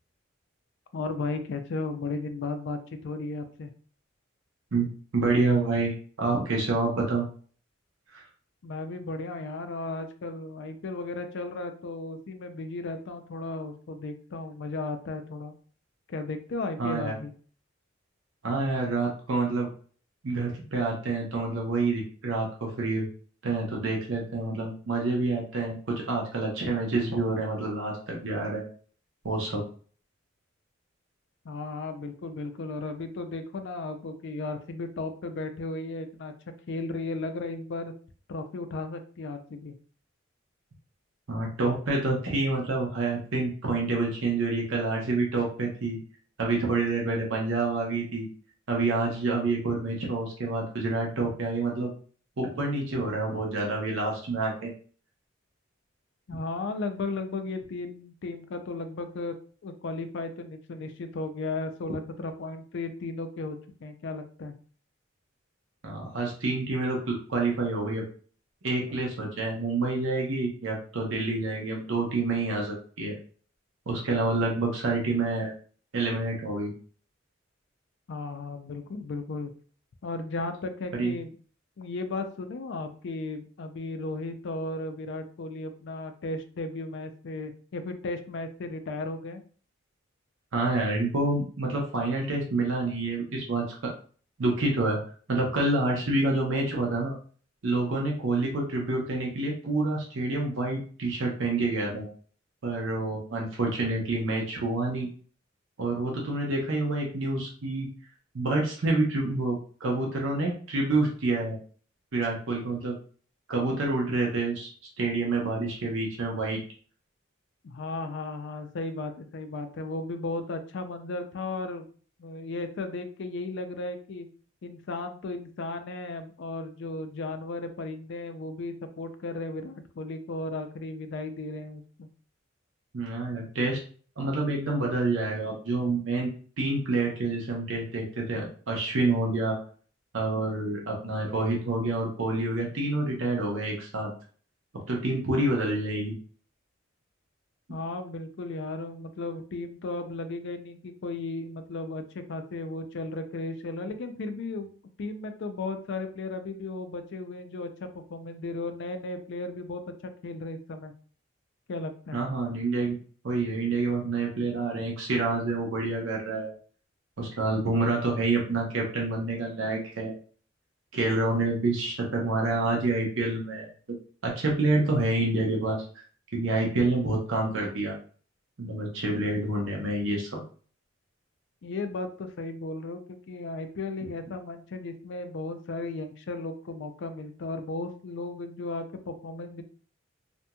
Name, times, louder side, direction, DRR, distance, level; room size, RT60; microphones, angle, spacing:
voice 1, 0.9-3.7 8.6-15.5 16.1-17.3 31.4-36.3 36.7-37.9 38.3-39.8 56.3-59.4 59.6-64.5 78.1-79.5 80.0-81.3 81.8-89.4 117.6-121.9 122.2-124.3 124.6-132.1 147.7-154.7 155.0-159.9 160.2-160.9 161.7-162.2 181.6-189.6, left 3 dB, 60° left, 7 dB, 0.4 m, -35 dB
voice 2, 5.1-7.3 8.1-8.2 16.8-17.1 18.4-19.7 20.2-23.1 23.4-28.7 29.2-29.6 41.3-46.0 46.4-48.3 48.7-51.9 52.4-54.7 65.8-68.0 68.6-73.2 73.9-75.5 75.9-76.7 80.9-81.1 90.5-93.9 94.4-95.0 95.3-97.2 97.6-102.1 102.6-105.1 105.8-107.9 108.3-111.6 112.1-112.9 113.5-114.7 115.0-116.6 132.9-133.8 134.2-136.3 136.6-139.6 140.1-144.1 144.7-146.1 162.1-163.0 163.2-166.5 167.2-170.1 170.9-173.7 174.2-176.0 176.3-177.9 178.6-180.4, right 2 dB, 75° right, -1 dB, 0.7 m, -28 dB
2.9 x 2.5 x 2.2 m, 0.42 s
head